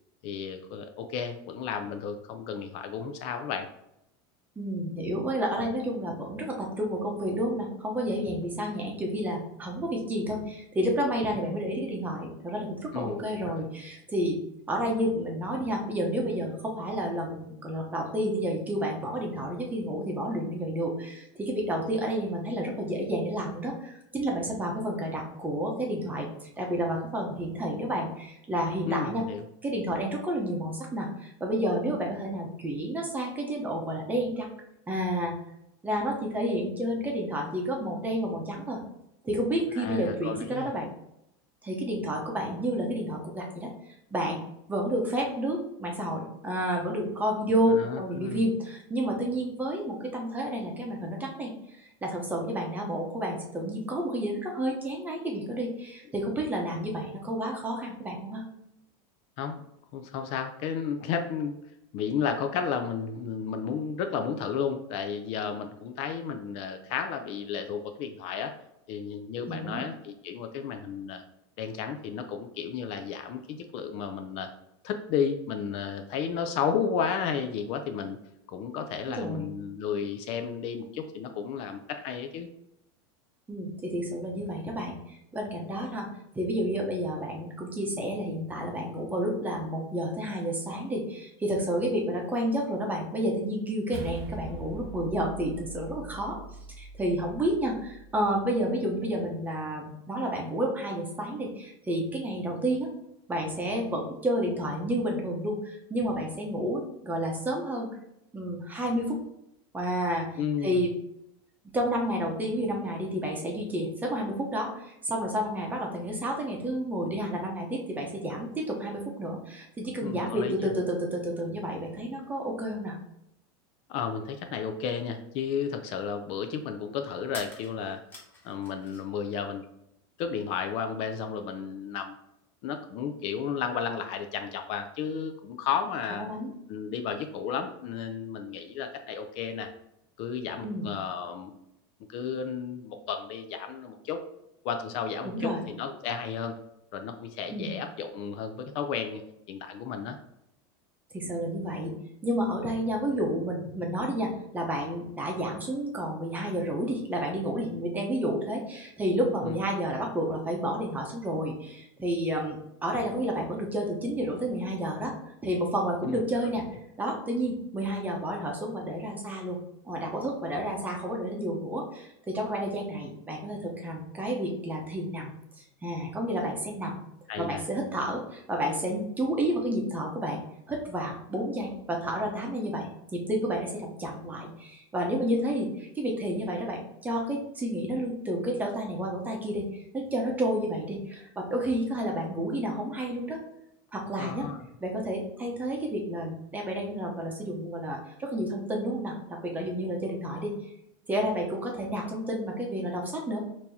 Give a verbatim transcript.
Thì, ờ, ô kê, vẫn làm bình thường, không cần điện thoại cũng hổng sao á bạn. Ừm, hiểu, có nghĩa là ở đây nói chung là vẫn rất là tập trung vào công việc, đúng hông nè? Không có dễ dàng bị sao nhãng trừ khi là hổng có việc gì thôi, thì lúc đó may ra thì bạn mới để ý đến cái điện thoại, thật ra là cũng rất là ô Ừm. kê rồi. Thì ở đây như mình nói đi ha, bây giờ nếu bây giờ không phải là lần, gọi là, lần đầu tiên bây giờ kêu bạn bỏ cái điện thoại ra trước khi ngủ thì bỏ liền như vậy được, thì cái việc đầu tiên ở đây thì mình thấy là rất là dễ dàng để làm luôn đó, chính là bạn sẽ vào cái phần cài đặt của cái điện thoại, đặc biệt là vào cái phần hiển thị đó bạn. Là hiện tại Ừm, nha, mình hiểu. cái điện thoại đang rất có là nhiều màu sắc nè, và bây giờ nếu mà bạn có thể nào chuyển nó sang cái chế độ, gọi là, đen trắng, à, là nó chỉ thể hiện trên cái điện thoại chỉ có màu đen và màu trắng thôi. Thì không biết khi bây giờ À, chuyển có sang cái đó đó lý. bạn, thì cái điện thoại của bạn như là cái điện thoại cục gạch vậy đó, bạn vẫn được phép lướt mạng xã hội, à, vẫn được coi video, À, coi review ừm. phim, nhưng mà tuy nhiên với một cái tâm thế ở đây là cái màn hình nó trắng đen, là thật sự với bạn não bộ của bạn sẽ tự nhiên có một cái gì đó nó hơi chán ngấy cái việc đó đi. Thì không biết là làm như vậy nó có quá khó khăn với bạn hông ha? Hông, không không sao, cái cách miễn là có cách là mình mình mình muốn rất là muốn thử luôn, tại giờ mình cũng thấy mình, ờ, khá là bị lệ thuộc vào cái điện thoại á. Thì nh như bạn nói Hiểu. á, thì chuyển qua cái màn hình, ờ, đen trắng thì nó cũng, kiểu như là, giảm cái chất lượng mà mình, ờ, thích đi, mình, ờ, thấy nó xấu quá hay gì quá thì mình cũng có thể Đúng là rồi. mình lười xem đi một chút thì nó cũng là một cách hay á chứ. Ừm, thì thiệt sự là như vậy đó bạn. Bên cạnh đó ha, thì ví dụ như bây giờ bạn cũng chia sẻ là hiện tại là bạn ngủ vào lúc là một giờ tới hai giờ sáng đi, thì thật sự cái việc mà đã quen giấc rồi đó bạn, bây giờ tự nhiên kêu cái rẹt các bạn ngủ lúc mười giờ thì thực sự rất là khó. Thì hổng biết nha, ờ, bây giờ ví dụ như bây giờ mình là nói là bạn ngủ lúc hai giờ sáng đi, thì cái ngày đầu tiên á, bạn sẽ vẫn chơi điện thoại như bình thường luôn, nhưng mà bạn sẽ ngủ, gọi là, sớm hơn, ừm, hai mươi phút. Wow! Ừm. Thì trong năm ngày đầu tiên, ví dụ năm ngày đi thì bạn sẽ duy trì sớm hơn hai mươi phút đó, xong rồi sau năm ngày bắt đầu từ ngày thứ sáu tới ngày thứ mười đi ha, là năm ngày tiếp thì bạn sẽ giảm tiếp tục hai mươi phút nữa. Thì chỉ cần Ừm, giảm có việc lý từ từ, nha. từ từ, từ từ, từ từ như vậy, bạn thấy nó có ô kê hông nào? Ờ, mình thấy cách này ô kê nha, chứ thật sự là bữa trước mình cũng có thử rồi, kêu là, ờ, mình mười giờ mình cất điện thoại qua một bên xong rồi mình nằm, nó cũng, kiểu, lăn qua lăn lại rồi trằn trọc à, chứ cũng khó Khó mà, lắm. ừm, đi vào giấc ngủ lắm. Nên mình nghĩ là cách này ô kê nè, cứ giảm một Ừm. ờ, cứ một tuần đi giảm một chút, qua tuần sau giảm một Đúng chút rồi. thì nó sẽ hay hơn, rồi nó cũng sẽ dễ Ừm. áp dụng hơn với cái thói quen hiện tại của mình á. Thiệt sự là như vậy. Nhưng mà ở đây nha, ví dụ mình mình nói đi nha, là bạn đã giảm xuống còn mười hai giờ rưỡi đi, là bạn đi ngủ đi, mình đang ví dụ thế, thì lúc mà mười Ừm. hai giờ là bắt buộc là phải bỏ điện thoại xuống rồi. Thì, ờm, ở đây là có nghĩa là bạn vẫn được chơi từ chín giờ rưỡi tới mười hai giờ đó, thì một phần là cũng được Ừm. chơi nè. Đó, tuy nhiên mười hai giờ bỏ điện thoại xuống và để ra xa luôn, ờ, đặt báo thức và để ra xa không có để lên giường nữa. Thì trong khoảng thời gian này bạn có thể thực hành cái việc là thiền nằm, à, có nghĩa là bạn sẽ nằm và Hay bạn nè. sẽ hít thở và bạn sẽ chú ý vào cái nhịp thở của bạn, hít vào bốn giây và thở ra tám giây như vậy, nhịp tim của bạn nó sẽ đập chậm lại. Và nếu mà như thế thì cái việc thiền như vậy đó bạn, cho cái suy nghĩ nó lưu từ cái lỗ tai này qua lỗ tai kia đi, nó cho nó trôi như vậy đi, và đôi khi có thể là bạn ngủ khi nào hổng hay luôn đó. Hoặc là nhá, Ờ. bạn có thể thay thế cái việc là đang bạn đang, ờ, gọi là, sử dụng, gọi là, rất là nhiều thông tin, đúng hông nào? Đặc biệt là dụ như là trên điện thoại đi, thì ở đây bạn cũng có thể nạp thông tin bằng cái việc là đọc sách nữa.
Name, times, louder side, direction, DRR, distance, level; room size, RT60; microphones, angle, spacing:
voice 1, 0.2-3.7 12.9-13.6 28.9-29.4 39.8-40.7 47.7-48.4 59.4-59.6 59.9-61.6 61.9-68.5 68.9-71.2 71.6-74.5 74.8-78.2 78.5-82.5 110.4-110.8 120.0-120.7 123.9-128.0 128.4-129.6 130.2-132.1 132.6-136.3 136.7-139.7 140.2-141.5 142.1-144.2 144.6-146.5 146.9-149.2 149.5-150.2 159.4-159.6 166.0-166.2 177.3-177.6 194.2-194.7, left 7 dB, 55° left, 7 dB, 0.4 m, -33 dB
voice 2, 4.6-14.4 14.7-26.3 26.6-29.2 29.6-34.5 34.9-35.3 35.8-38.8 39.2-40.9 41.6-44.4 44.7-51.5 51.8-58.4 69.5-69.8 79.1-79.5 83.5-86.1 86.3-96.4 96.8-102.9 103.3-107.9 108.3-109.2 109.7-110.3 110.6-110.9 111.7-123.0 136.2-136.5 140.6-140.9 145.2-145.6 147.5-147.7 151.1-151.9 152.2-165.1 165.4-166.6 167.0-169.6 169.8-175.3 175.8-177.0 177.4-180.4 180.7-193.4 193.9-194.5 194.8-199.2 199.4-200.5 201.1-203.4, equal, 15° right, 0 dB, 0.8 m, -30 dB
sound 1, 93.9-98.5, right 2 dB, 90° right, 0.6 m, -42 dB
sound 2, 127.3-129.2 129.5-130.4, left 2 dB, 15° left, 0.9 m, -48 dB
4.4 x 2.7 x 2.7 m, 0.81 s
supercardioid pair, 130°, 13 cm